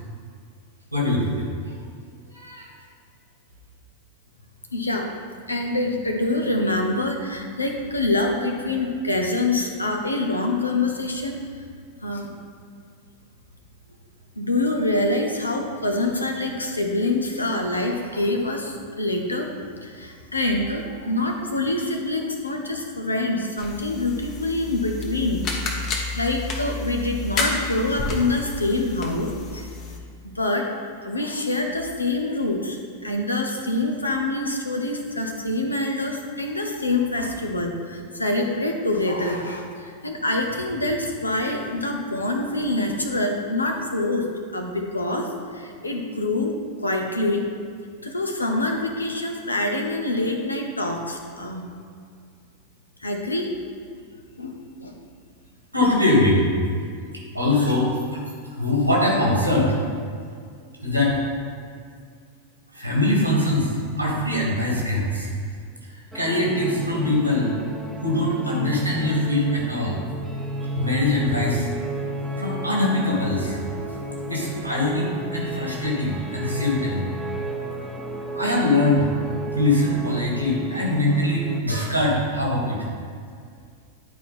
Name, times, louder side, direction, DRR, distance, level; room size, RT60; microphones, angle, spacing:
voice 1, 0.9-1.8 2.3-2.7 55.7-56.5 57.3-58.2 58.5-59.7 60.8-61.2 62.7-65.3 65.8-67.5 68.0-70.0 70.7-71.7 72.4-73.6 74.3-77.1 78.3-79.1 79.5-82.8, left 1 dB, 90° right, -3 dB, 2.0 m, -22 dB
voice 2, 4.7-5.1 5.5-11.4 12.0-12.3 14.4-19.5 19.8-25.5 25.7-29.7 30.2-30.7 31.0-44.3 44.5-46.5 46.8-47.5 48.0-51.6 53.0-53.5 54.4-54.9, left 2 dB, 80° left, 3 dB, 0.9 m, -25 dB
sound 1, 23.6-30.0, left 3 dB, 35° left, 1.2 m, -30 dB
sound 2, 66.1-81.6, right 1 dB, ahead, 0.8 m, -33 dB
10.0 x 4.6 x 4.3 m, 2.2 s
figure-of-eight pair, 90°, 0 cm